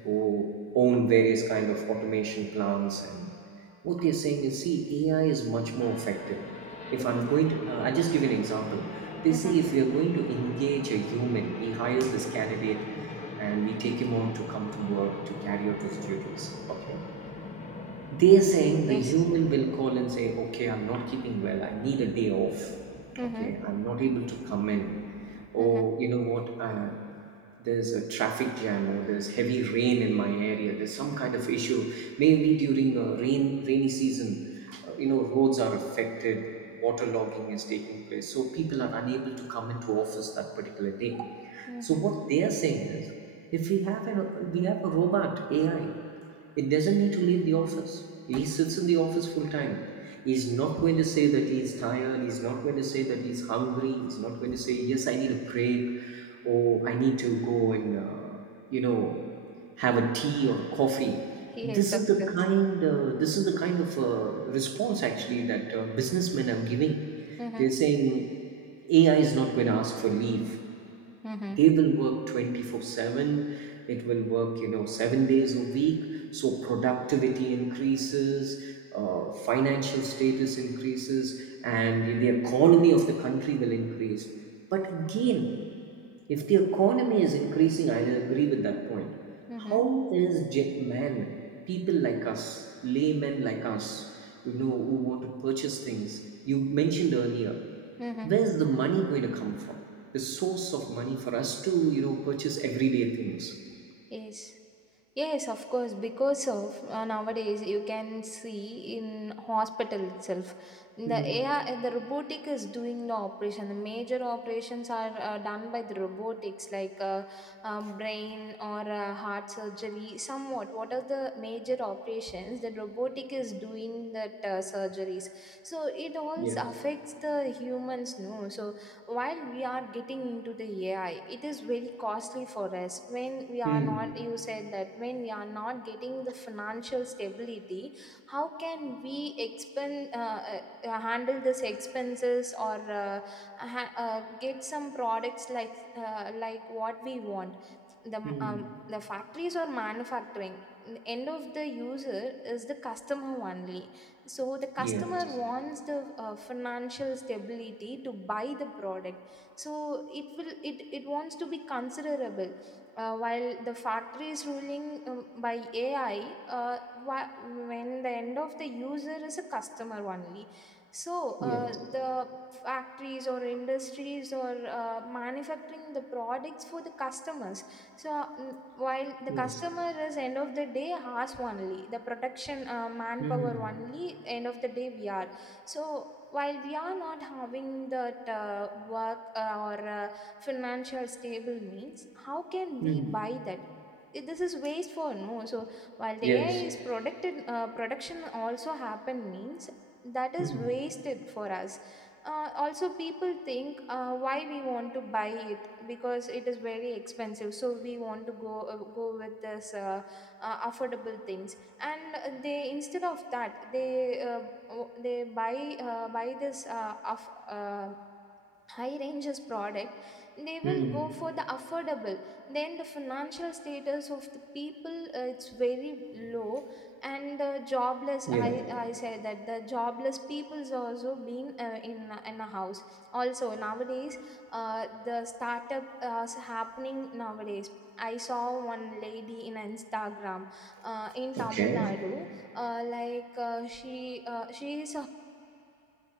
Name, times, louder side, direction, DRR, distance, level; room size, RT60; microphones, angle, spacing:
voice 1, 0.0-3.3 3.8-6.4 6.9-13.1 13.4-17.0 18.1-22.8 23.4-24.9 25.5-27.0 27.6-36.5 36.8-43.1 43.5-46.0 46.6-48.0 48.3-58.4 58.7-59.3 59.8-61.2 61.6-68.3 68.8-70.6 71.6-84.3 84.7-85.5 86.3-89.1 89.6-91.4 91.7-97.6 98.2-99.8 100.1-103.6 111.1-111.3 126.4-126.6 133.6-134.0 148.2-148.6 154.8-155.0 171.4-171.7 179.3-179.6 183.2-183.6 192.8-193.1 196.2-196.6 200.4-200.6 220.6-221.0 228.3-228.6 241.4-241.9, right 7 dB, 50° right, 4 dB, 1.7 m, -27 dB
sound 1, 5.8-25.5, left 2 dB, 15° left, 1.1 m, -41 dB
voice 2, 7.0-7.3 9.3-9.6 18.9-19.1 23.2-23.6 25.6-25.9 41.7-42.0 61.6-62.3 67.4-67.7 71.2-71.6 89.5-89.9 98.0-98.4 104.1-104.6 105.2-147.7 148.0-172.3 172.6-193.6 194.1-199.7 200.0-218.0 218.7-222.2 222.5-224.3 224.5-232.8 233.1-237.7 238.0-242.3 242.5-245.1, equal, ahead, 5 dB, 0.7 m, -35 dB
29.5 x 21.0 x 4.6 m, 2.9 s
cardioid pair, 160°, 45 cm